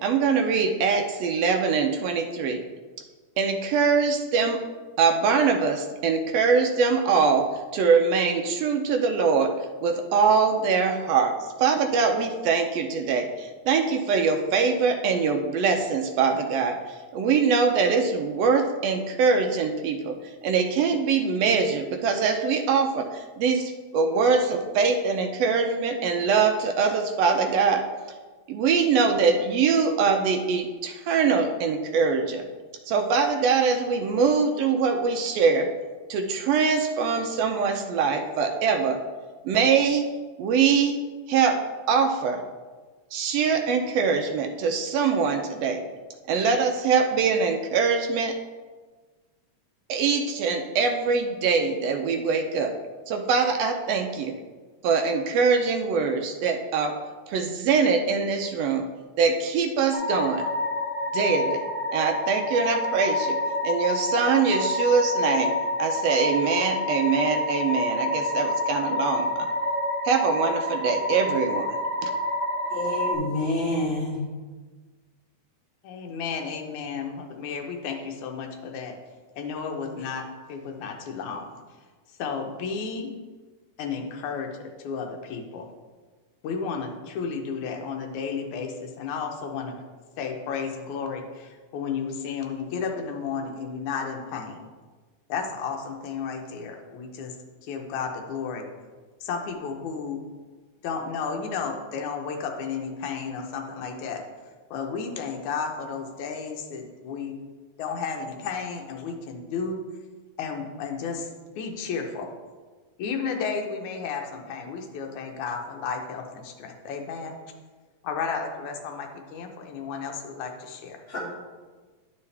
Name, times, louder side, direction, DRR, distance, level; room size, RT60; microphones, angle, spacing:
voice 1, 0.0-2.6 3.4-4.6 5.0-9.5 9.8-27.9 28.5-32.5 32.8-35.7 36.1-39.0 39.4-40.1 40.4-41.0 41.3-41.6 41.9-42.4 43.1-45.8 46.3-48.4 49.9-52.7 53.1-54.4 54.8-56.9 57.3-58.9 59.2-60.5 61.1-61.6 61.9-65.5 65.8-69.5 70.0-71.8 72.0-72.1, right 5 dB, 80° right, 5 dB, 1.4 m, -23 dB
sound 1, 59.9-73.1, left 2 dB, 40° left, 1.9 m, -28 dB
voice 2, 72.7-74.3 121.1-121.2, left 2 dB, 20° left, -8 dB, 2.6 m, -27 dB
voice 3, 75.8-78.9 79.4-81.5 82.2-83.1 83.8-84.5 84.8-85.7 86.4-89.8 90.2-94.6 95.3-97.3 97.7-98.6 99.2-100.2 100.8-104.2 104.7-107.4 107.8-109.8 110.4-111.3 111.6-112.3 113.0-117.3 118.0-121.0, left 5 dB, 75° left, 3 dB, 2.2 m, -32 dB
9.9 x 7.0 x 3.3 m, 1.4 s
omnidirectional pair, 3.6 m